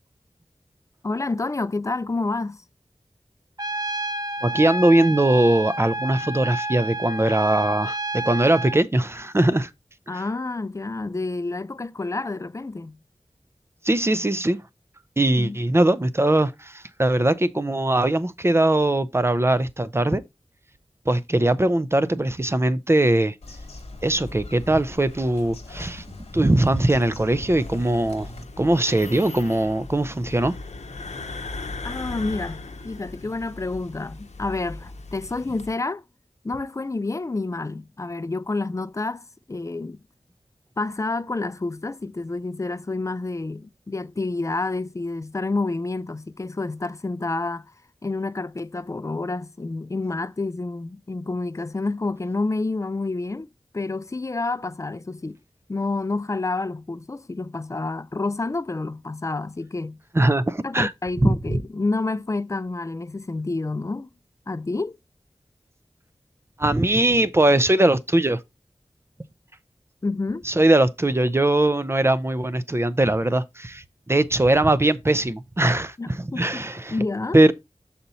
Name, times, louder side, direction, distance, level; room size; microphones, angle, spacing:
voice 1, 1.0-2.6 10.1-13.0 15.4-15.6 31.8-36.0 36.4-40.0 40.8-47.6 48.0-53.5 53.7-55.4 55.7-60.0 60.6-64.1 64.5-65.0 70.0-70.5 76.0-76.6 76.9-77.4, left 3 dB, 30° left, 0.4 m, -29 dB
Trumpet, 3.6-8.8, right 2 dB, 40° right, 2.4 m, -30 dB
voice 2, 4.4-9.7 10.1-10.2 13.8-14.6 15.2-20.2 21.1-23.3 24.0-26.0 26.3-28.3 28.6-30.5 60.1-60.9 61.2-61.6 66.6-68.4 70.4-77.0 77.3-77.5, right 1 dB, 20° right, 0.6 m, -21 dB
Bird vocalization bird call bird song, 23.4-28.4, left 1 dB, 65° left, 1.2 m, -40 dB
sound 1, 27.6-35.7, left 3 dB, 85° left, 0.7 m, -38 dB
6.8 x 4.3 x 4.0 m
wide cardioid pair, 60°, 11 cm